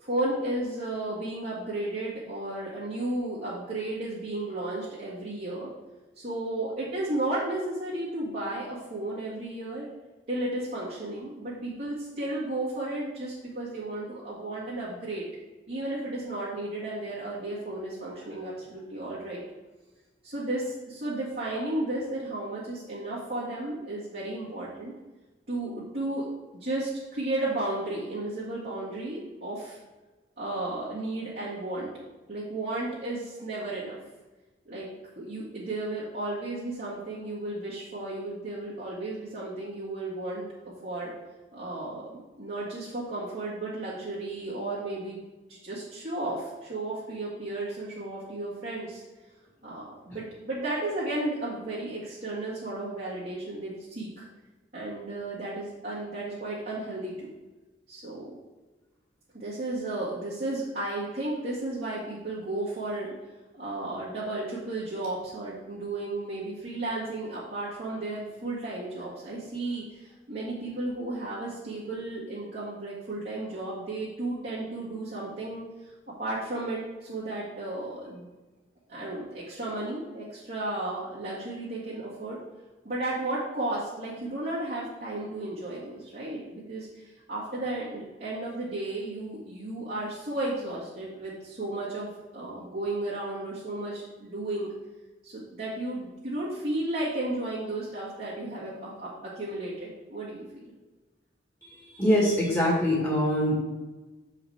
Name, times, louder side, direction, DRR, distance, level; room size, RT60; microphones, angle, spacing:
voice 1, 0.0-5.7 6.2-9.9 10.3-15.3 15.7-19.4 20.2-24.9 25.5-26.3 26.6-29.8 30.4-31.9 32.3-34.0 34.7-34.9 35.2-40.5 40.8-41.1 41.5-45.2 45.5-49.0 49.6-54.2 54.7-57.3 57.9-58.3 59.3-63.1 63.5-75.6 76.2-78.3 78.9-82.4 82.8-94.7 95.2-99.1 99.4-100.4, right 2 dB, 55° right, -9 dB, 2.0 m, -33 dB
voice 2, 101.6-103.5, equal, 15° left, -5 dB, 2.2 m, -24 dB
7.2 x 5.0 x 4.9 m, 1.2 s
head